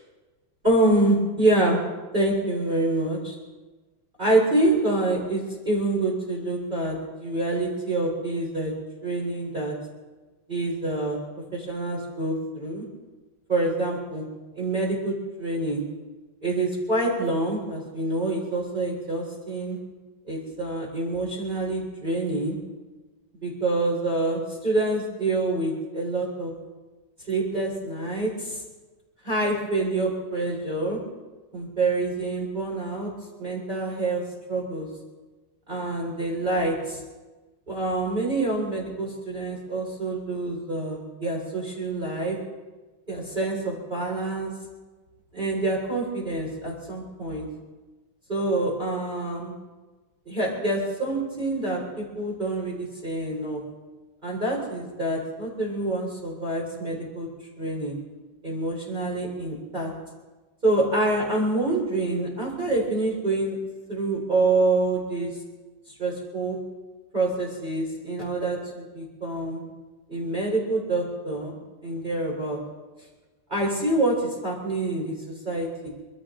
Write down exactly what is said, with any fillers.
Um, yeah, thank you very much. I think uh, it's even good to look at the reality of this uh, training that these uh, professionals go through. For example, in medical training, it is quite long, as we know. It's also exhausting. It's uh, emotionally draining because uh, students deal with a lot of sleepless nights, high failure pressure, comparison, burnout, mental health struggles, and the likes. Well, many young medical students also lose uh, their social life, their sense of balance, and their confidence at some point. So, um, yeah, there's something that people don't really say enough, and that is that not everyone survives medical training emotionally intact. So I am wondering, after I finish going through all these stressful processes in order to become a medical doctor and thereabout, I see what is happening in the society.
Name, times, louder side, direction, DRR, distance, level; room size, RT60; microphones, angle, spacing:
voice 1, 0.6-1.8 2.1-3.4 4.2-8.7 9.0-9.7 10.5-11.2 11.5-12.8 13.5-14.3 14.6-15.8 16.4-19.8 20.3-22.6 23.4-26.5 27.3-28.6 29.2-31.0 31.5-33.1 33.4-34.2 34.5-34.9 35.7-37.0 37.7-42.4 43.1-44.5 45.3-47.5 48.3-49.5 50.3-53.6 54.2-57.3 57.6-58.0 58.4-59.9 60.6-63.6 63.9-65.3 66.0-66.6 67.1-69.6 70.1-72.6 73.5-75.9, right 2 dB, 25° right, -4 dB, 4.0 m, -26 dB
26.5 x 12.5 x 3.8 m, 1.2 s
omnidirectional pair, 2.1 m